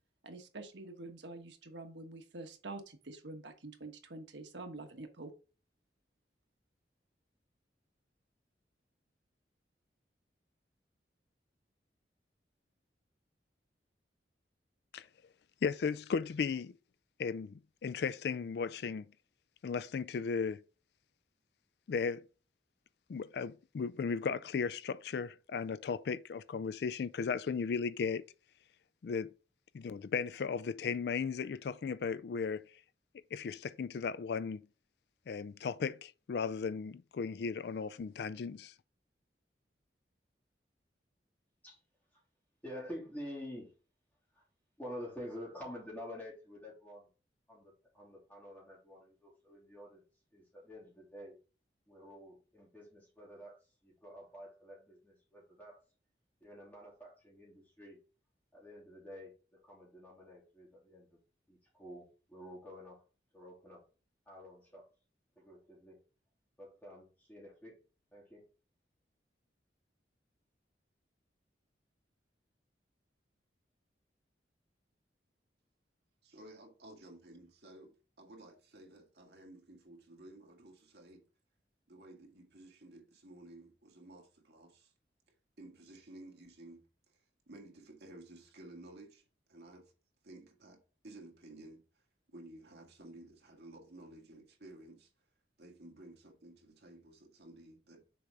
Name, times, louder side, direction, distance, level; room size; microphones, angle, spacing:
voice 1, 0.2-5.3, right 2 dB, 85° right, 1.3 m, -47 dB
voice 2, 15.6-16.8 17.2-19.1 19.6-20.6 21.9-22.2 23.1-28.2 29.0-29.3 29.7-32.7 33.3-34.7 35.3-38.7, left 5 dB, 65° left, 0.3 m, -36 dB
voice 3, 42.6-43.7 44.3-44.4 44.8-47.1 47.5-50.0 50.3-51.3 51.9-55.8 56.4-58.0 58.5-61.2 61.5-63.0 63.3-63.8 64.3-64.9 65.4-66.0 66.6-67.7 68.1-68.5, equal, 10° left, 3.1 m, -49 dB
voice 4, 76.2-81.3 81.9-84.9 85.6-87.2 87.5-89.9 90.2-91.8 92.3-95.1 95.6-98.0, right 1 dB, 65° right, 1.9 m, -54 dB
6.7 x 4.8 x 3.9 m
head